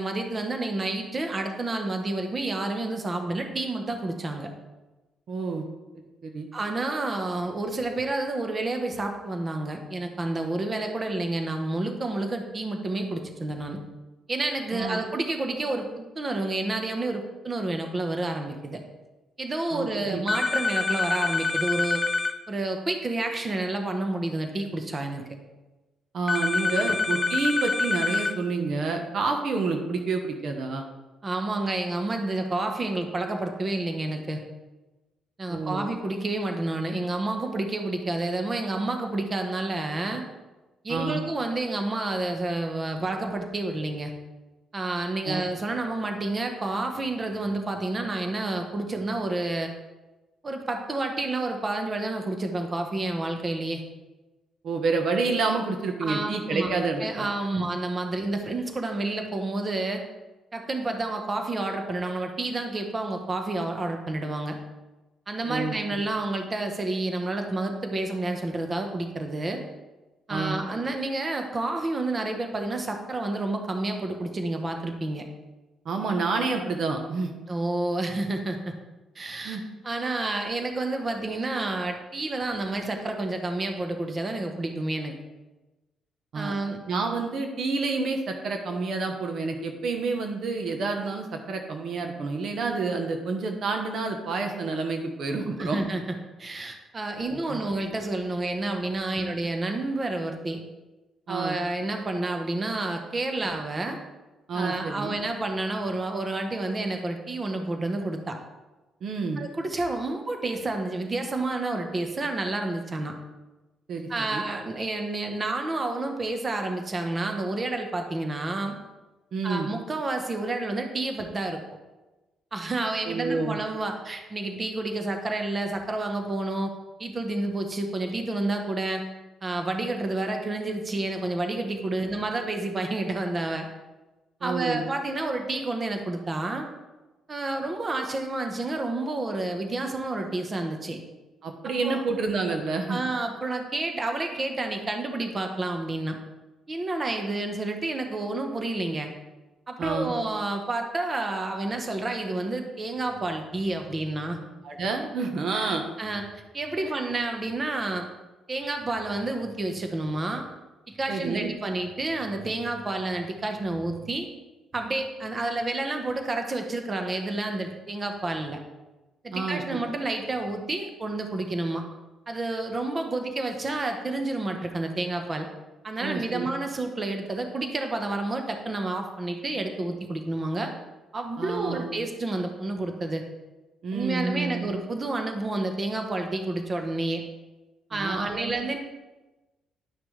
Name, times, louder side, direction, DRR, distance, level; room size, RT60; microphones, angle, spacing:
voice 1, 0.0-4.5 6.5-13.8 14.3-18.8 19.4-22.0 22.5-25.2 26.6-26.9 31.2-34.4 35.4-40.2 40.8-44.1 44.7-49.7 50.4-53.8 56.0-56.7 57.0-60.0 60.5-64.6 65.3-69.6 70.3-75.2 77.5-78.7 79.1-85.2 86.3-86.8 95.6-100.6 101.3-104.0 104.5-108.4 109.4-113.1 114.1-118.8 119.4-121.6 122.5-126.7 127.0-129.0 129.4-133.7 134.4-136.7 137.3-141.0 141.6-142.0 142.9-146.2 146.7-149.1 149.7-154.4 155.5-156.2 156.5-158.1 158.5-160.5 160.9-164.3 164.7-168.6 169.2-171.8 172.3-175.5 175.8-180.7 181.1-183.2 183.9-187.2 187.9-188.8, right 2 dB, 30° right, 4 dB, 1.1 m, -30 dB
voice 2, 5.3-5.7 6.2-6.5 14.7-15.0 19.7-20.2 26.1-30.9 35.5-35.9 40.9-41.2 45.2-45.4 54.6-57.3 57.5-57.6 65.4-66.0 70.3-70.6 75.8-77.3 79.4-79.6 86.3-86.5 86.9-95.8 97.3-97.6 99.1-99.3 101.3-101.6 104.5-105.1 109.0-109.4 113.9-114.4 119.3-119.7 123.0-123.6 132.0-132.1 134.4-134.9 141.4-143.0 149.8-150.1 154.6-155.9 156.8-156.9 161.1-161.5 169.3-169.8 176.0-176.5 181.4-181.9 183.8-184.6 187.9-188.6, right 4 dB, 60° right, 4 dB, 1.1 m, -29 dB
sound 1, 20.3-22.3 26.3-28.3, left 4 dB, 20° left, 0.7 m, -26 dB
11.0 x 6.0 x 3.3 m, 1.1 s
cardioid pair, 90°, 0 cm